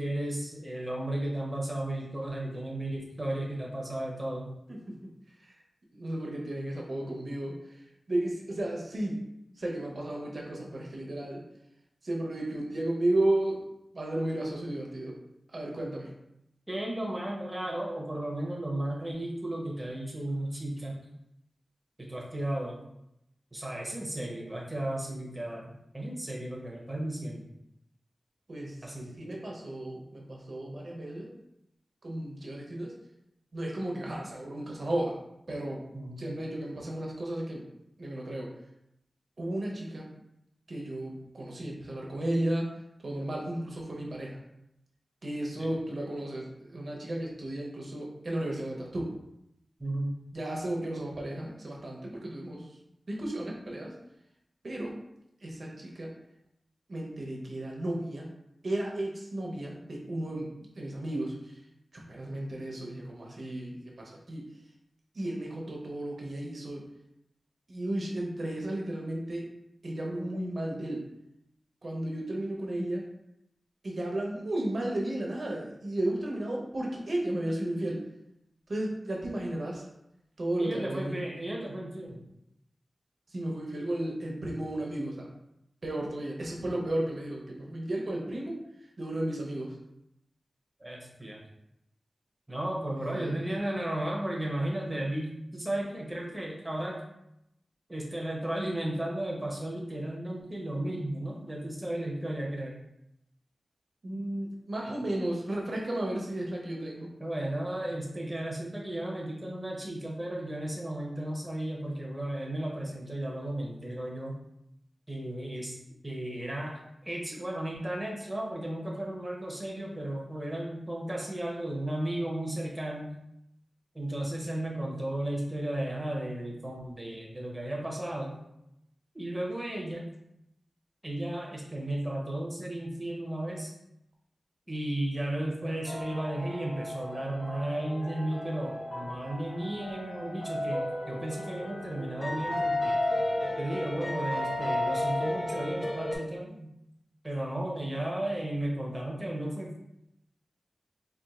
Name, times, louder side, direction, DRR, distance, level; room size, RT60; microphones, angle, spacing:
voice 1, 0.0-4.5 16.7-21.0 22.1-22.8 23.5-27.5 28.8-29.1 35.9-36.3 45.6-45.7 49.8-50.1 80.6-82.2 90.8-91.4 92.5-97.0 97.9-102.8 107.2-114.3 115.1-115.8 116.0-123.1 123.9-128.4 129.1-130.1 131.0-133.7 134.7-143.0 143.6-146.7 147.2-149.8, right 1 dB, 15° right, -3 dB, 0.8 m, -34 dB
voice 2, 4.7-5.1 5.4-5.6 5.9-9.2 9.6-11.4 12.0-13.6 13.9-15.2 15.5-16.1 28.5-28.9 29.2-31.3 32.0-33.0 33.5-35.2 35.5-35.8 36.2-37.6 38.0-38.5 39.4-40.1 40.7-42.7 43.0-44.4 45.2-49.1 50.3-52.7 53.1-53.9 54.6-55.0 55.4-56.1 56.9-58.3 58.6-61.6 61.9-64.4 65.1-66.8 67.7-69.4 69.8-71.0 71.8-73.1 73.8-78.0 78.7-79.8 80.4-81.2 83.3-85.3 85.8-88.6 89.0-89.8 93.0-93.4 104.0-107.1, right 1 dB, 55° right, -1 dB, 0.8 m, -34 dB
sound 1, 135.8-146.2, left 1 dB, 45° left, 1.0 m, -33 dB
4.1 x 2.4 x 2.4 m, 0.82 s
wide cardioid pair, 90°, 0 cm